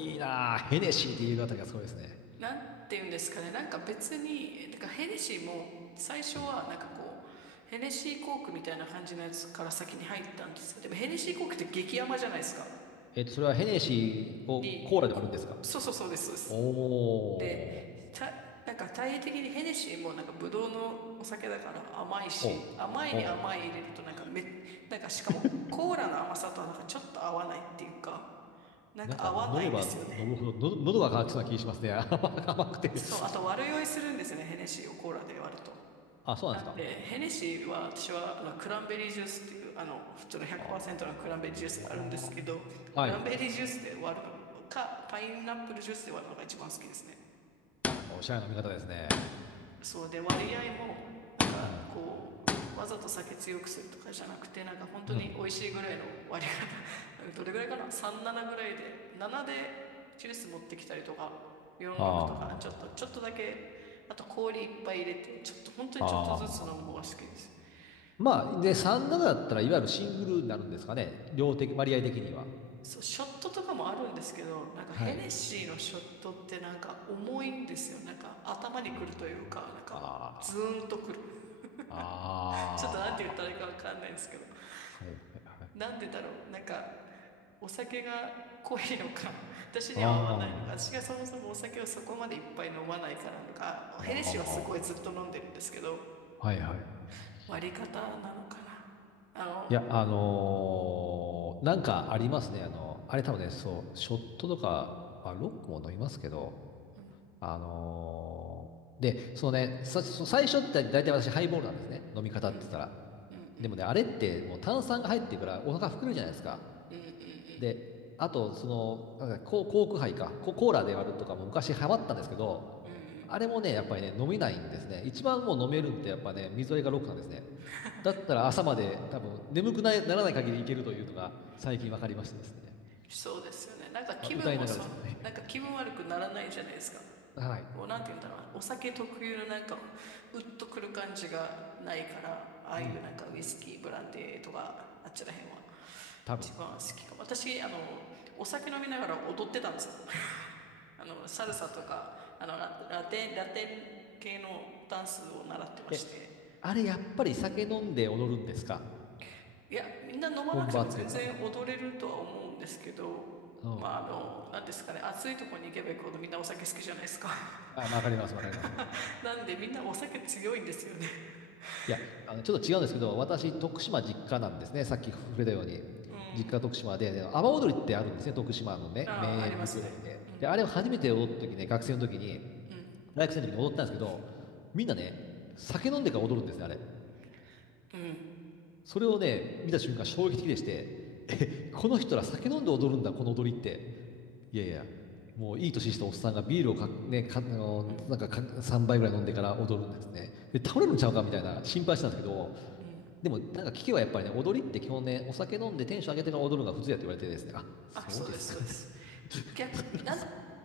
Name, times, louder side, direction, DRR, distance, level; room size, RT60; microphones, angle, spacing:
voice 1, 0.0-2.1 6.4-6.5 13.1-15.4 16.5-17.8 22.4-22.6 23.1-23.3 24.2-24.3 25.4-25.5 29.0-33.3 36.2-36.6 41.9-42.5 43.0-43.2 47.9-49.3 51.6-51.8 55.1-55.3 62.0-62.6 66.0-66.7 68.2-72.5 74.9-75.2 78.9-79.1 79.9-80.5 81.9-83.2 85.0-85.2 85.5-85.7 90.0-90.6 94.0-94.7 96.4-96.9 97.4-97.5 99.7-104.9 105.2-106.5 107.4-108.7 109.0-112.9 113.6-116.6 117.6-117.8 118.2-122.6 123.3-127.4 128.0-131.3 131.6-132.5 134.3-135.1 137.4-137.7 142.8-143.0 146.3-146.5 155.9-156.0 156.6-158.8 160.5-161.1 163.6-163.8 167.8-168.6 171.7-172.0 172.3-175.8 176.3-182.4 183.2-184.2 184.7-185.1 185.6-186.8 188.9-190.8 191.3-193.8 194.5-194.9 195.4-202.7 203.2-207.6 208.1-208.2 209.3-209.8, left 10 dB, 45° left, 11 dB, 0.7 m, -32 dB
voice 2, 2.9-5.7 6.0-12.7 14.6-14.8 15.6-16.5 17.3-18.3 18.7-25.4 25.7-28.3 28.6-30.3 33.0-35.7 36.5-47.1 49.8-51.1 51.4-52.3 52.7-59.7 60.2-61.3 61.8-62.1 62.4-68.1 72.8-80.0 80.4-81.5 82.0-82.1 82.5-85.0 85.7-87.3 87.6-88.3 88.6-96.0 97.1-98.9 99.3-99.7 107.0-107.1 112.5-112.7 113.3-113.7 116.9-117.7 122.8-123.3 127.6-128.2 131.5-132.1 133.1-134.9 135.2-137.0 137.7-153.9 154.2-156.6 159.2-159.4 159.7-163.2 163.7-168.1 168.4-172.1 176.1-176.6 179.0-180.5 182.7-182.9 187.2-187.6 187.9-188.2 197.9-198.1 202.8-203.1 207.9-209.2 209.5-210.3, right 6 dB, 75° right, 7 dB, 1.2 m, -39 dB
sound 1, 47.8-48.3 49.1-49.7 50.3-50.8 51.4-52.0 52.5-52.9, left 4 dB, 15° left, 0.4 m, -34 dB
14.5 x 13.5 x 4.4 m, 2.6 s
supercardioid pair, 135°, 11 cm